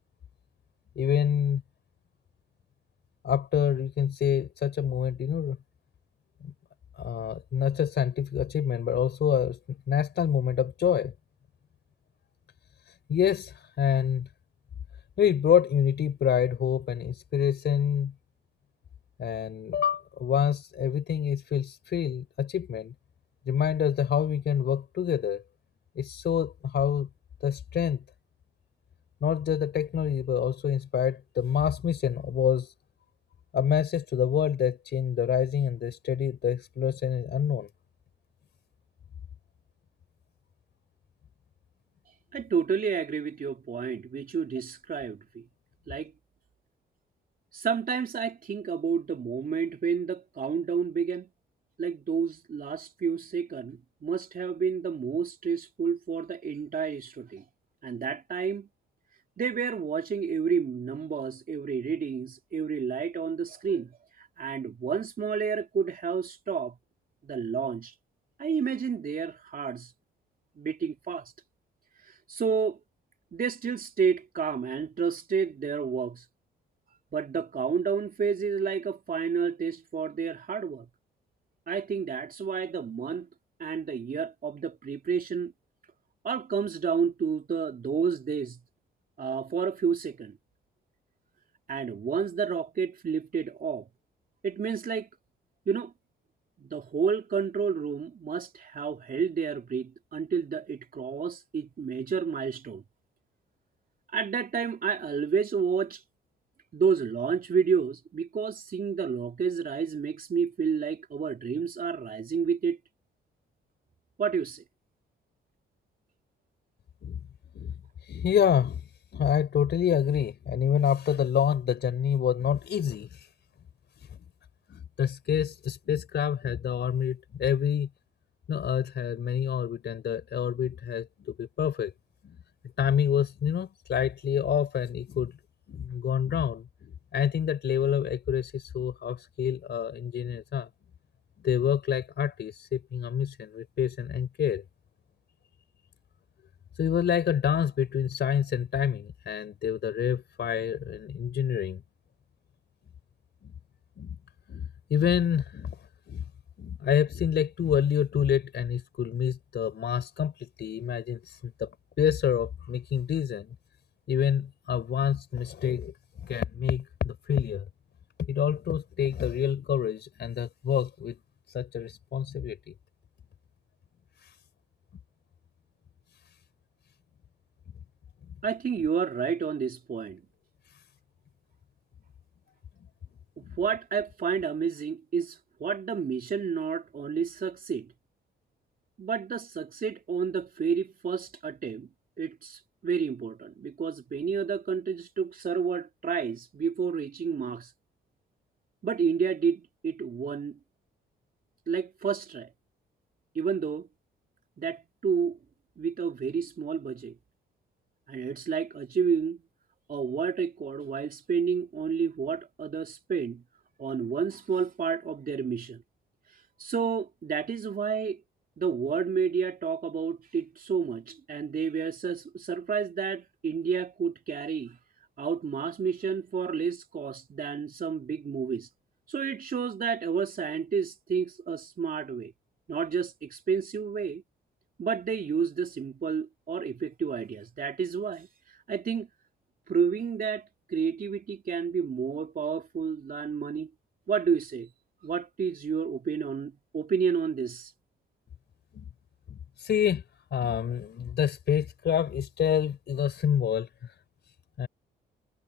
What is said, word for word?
Even after you can say such a moment, you know, uh, not just scientific achievement but also a national moment of joy. Yes, and it brought unity, pride, hope, and inspiration. And once everything is feels feel achievement, remind us that how we can work together. It shows how the strength, not just the technology, but also inspired the Mars mission was a message to the world that changed the rising and the steady the exploration is unknown. I totally agree with your point, which you described. Vi. Like sometimes I think about the moment when the countdown began. Like those last few seconds must have been the most stressful for the entire shooting. And that time they were watching every numbers, every readings, every light on the screen, and one small error could have stopped the launch. I imagine their hearts beating fast. So they still stayed calm and trusted their works. But the countdown phase is like a final test for their hard work. I think that's why the month and the year of the preparation all comes down to the those days uh, for a few seconds. And once the rocket lifted off, it means like you know the whole control room must have held their breath until the it crossed its major milestone. At that time, I always watch those launch videos because seeing the rockets rise makes me feel like our dreams are rising with it. What do you say? Yeah, I totally agree. And even after the launch, the journey was not easy. The space spacecraft had the orbit. Every you know, Earth had many orbit, and the orbit had to be perfect. The timing was, you know, slightly off, and it could gone down. I think that level of accuracy show how skilled uh, engineers are. They work like artists, shaping a mission with patience and care. So it was like a dance between science and timing, and they were the rare fire in engineering. Even I have seen like too early or too late, and it could miss the mass completely. Imagine the pressure of making design. Even a once mistake can make the failure. It also takes the real courage and the work with such a responsibility. I think you are right on this point. What I find amazing is what the mission not only succeed, but the succeed on the very first attempt. It's very important because many other countries took several tries before reaching marks, but India did it one like first try, even though that too with a very small budget. And it's like achieving a world record while spending only what others spend on one small part of their mission. So that is why the world media talk about it so much, and they were sus- surprised that India could carry out Mars mission for less cost than some big movies. So it shows that our scientists thinks a smart way, not just expensive way, but they use the simple or effective ideas. That is why I think proving that creativity can be more powerful than money. What do you say? What is your opinion on opinion on this? See, um, the spacecraft itself is a symbol,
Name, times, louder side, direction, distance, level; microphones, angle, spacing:
voice 1, 1.0-1.6 3.2-5.6 6.4-6.5 7.0-11.1 12.9-14.3 15.2-18.1 19.2-22.9 23.5-25.4 26.0-27.1 27.4-28.0 29.2-32.7 33.5-37.7 117.0-117.2 117.5-117.7 118.0-118.8 119.1-123.3 124.0-124.1 124.7-127.9 128.5-131.9 132.8-135.3 135.7-140.7 141.4-144.6 146.8-151.8 154.0-154.1 154.5-155.8 156.1-156.2 156.6-161.7 162.0-163.5 164.1-165.9 166.2-167.6 168.2-171.2 171.5-172.6 174.2-174.4 248.7-248.8 249.3-250.0 250.3-254.0 254.6-254.7, left 8 dB, 60° left, 4.6 m, -27 dB
voice 2, 42.3-45.4 45.9-46.1 47.5-51.3 51.8-57.4 57.8-58.7 59.4-66.8 67.2-67.9 68.4-69.9 70.6-71.3 72.3-72.8 73.3-76.2 77.1-80.9 81.7-83.3 83.6-85.5 86.2-88.6 89.2-90.4 91.7-93.9 94.4-95.1 95.7-95.9 96.6-102.8 104.1-106.0 106.7-112.8 114.2-114.6 178.4-180.3 183.4-187.9 189.0-191.9 192.2-197.7 198.8-200.6 201.7-202.5 203.3-203.9 204.6-205.4 205.8-207.2 208.1-209.4 209.9-213.4 213.8-215.8 216.6-218.2 218.6-224.8 225.2-228.7 229.1-232.3 232.7-234.2 234.8-238.3 238.7-239.1 239.7-243.7 244.1-244.7 245.0-247.7, right 6 dB, 45° right, 2.7 m, -30 dB
cardioid pair, 90°, 20 cm